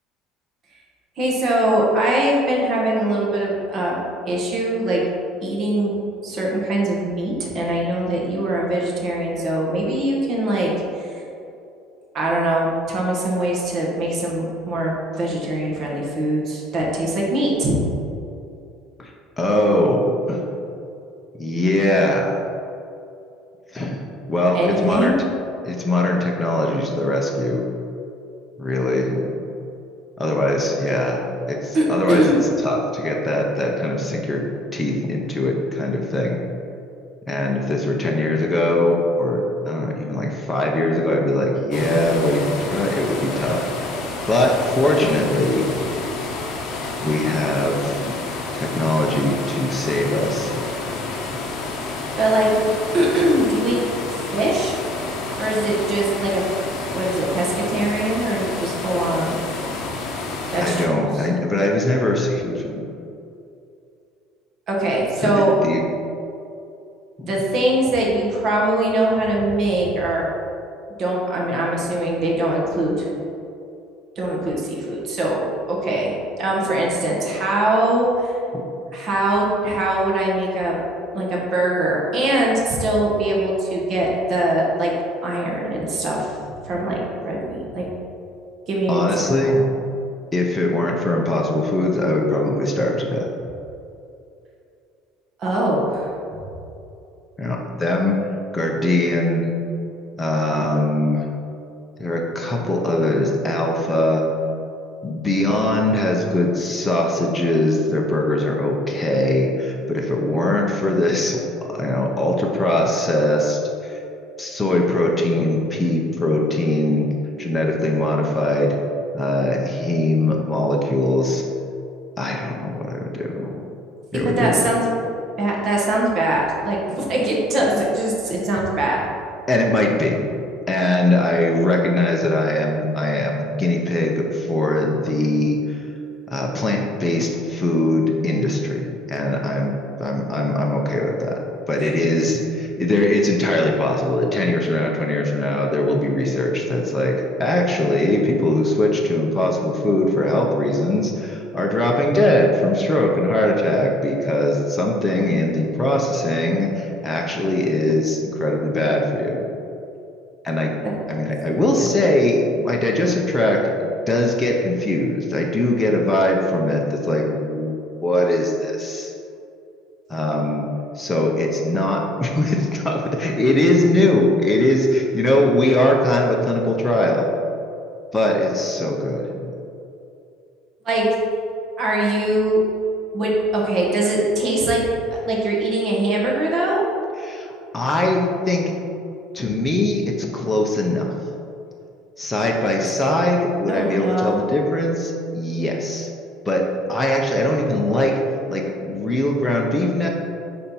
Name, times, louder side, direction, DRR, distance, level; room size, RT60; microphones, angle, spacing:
voice 1, 1.2-4.0 4.3-5.0 5.4-5.9 6.2-11.2 12.1-17.7 24.5-25.1 31.7-32.4 52.2-52.5 52.9-53.8 54.1-54.8 55.4-56.5 56.9-59.3 60.5-61.1 64.7-65.5 67.3-70.2 71.0-73.1 74.2-76.1 76.4-78.3 78.9-80.8 81.1-84.9 85.2-86.3 86.7-87.8 88.7-89.5 95.4-96.1 124.1-124.9 125.4-129.0 180.8-181.1 181.8-182.6 183.1-184.8 185.1-186.8 193.7-194.4, right 1 dB, 35° right, -3 dB, 1.1 m, -22 dB
voice 2, 19.0-20.4 21.4-22.4 23.7-24.0 24.3-25.1 25.6-27.6 28.6-29.3 30.2-32.3 32.6-34.4 34.7-36.4 37.3-43.6 44.3-45.6 47.0-48.2 48.5-50.5 56.9-57.0 60.6-62.9 65.2-65.8 67.2-67.3 88.9-89.8 90.3-93.3 97.4-98.2 98.5-99.5 100.2-101.2 102.0-104.2 105.0-111.4 111.7-114.0 114.4-117.1 117.4-118.8 119.1-121.4 122.2-123.7 124.1-124.8 129.5-130.3 130.7-135.8 136.3-139.7 140.0-141.3 141.7-159.4 160.4-160.7 161.1-167.8 168.0-169.1 170.1-170.7 170.9-177.3 178.1-179.5 187.2-187.5 187.7-188.7 189.3-191.0 192.2-196.1 196.5-196.6 196.9-198.1 198.5-200.1, left 1 dB, 10° left, -1 dB, 0.6 m, -21 dB
sound 1, 41.7-60.9, left 3 dB, 55° left, 0.8 m, -29 dB
4.3 x 4.3 x 5.3 m, 2.6 s
cardioid pair, 160°, 0 cm